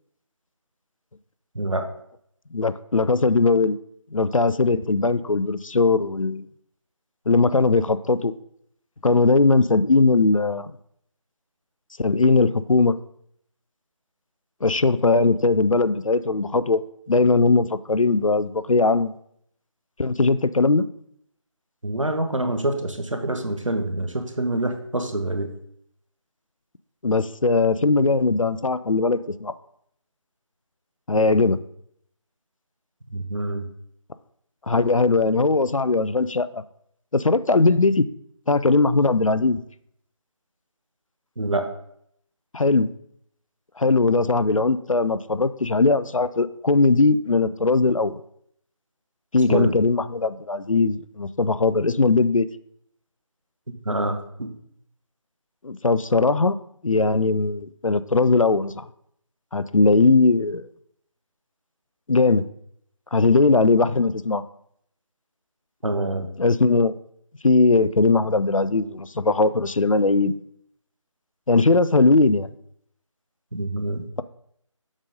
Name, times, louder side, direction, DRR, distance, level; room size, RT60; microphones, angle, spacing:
voice 1, 1.5-1.9 21.8-25.5 31.1-31.2 33.1-33.7 41.4-41.7 49.5-49.7 53.8-54.5 65.8-66.3 73.5-74.1, right 1 dB, 75° right, 5 dB, 1.2 m, -26 dB
voice 2, 2.5-3.8 4.1-6.5 7.3-8.3 9.0-10.7 12.0-12.9 14.6-16.8 17.1-19.1 20.0-20.9 27.0-29.5 31.1-31.6 34.7-36.6 37.1-38.0 38.5-39.6 42.5-42.9 43.8-48.1 49.3-52.5 55.6-56.5 56.8-58.9 59.5-60.6 62.1-62.4 63.1-64.4 66.4-66.9 67.4-70.3 71.5-72.5, left 3 dB, 85° left, 14 dB, 0.5 m, -19 dB
7.3 x 5.2 x 3.9 m, 0.70 s
figure-of-eight pair, 165°, 17 cm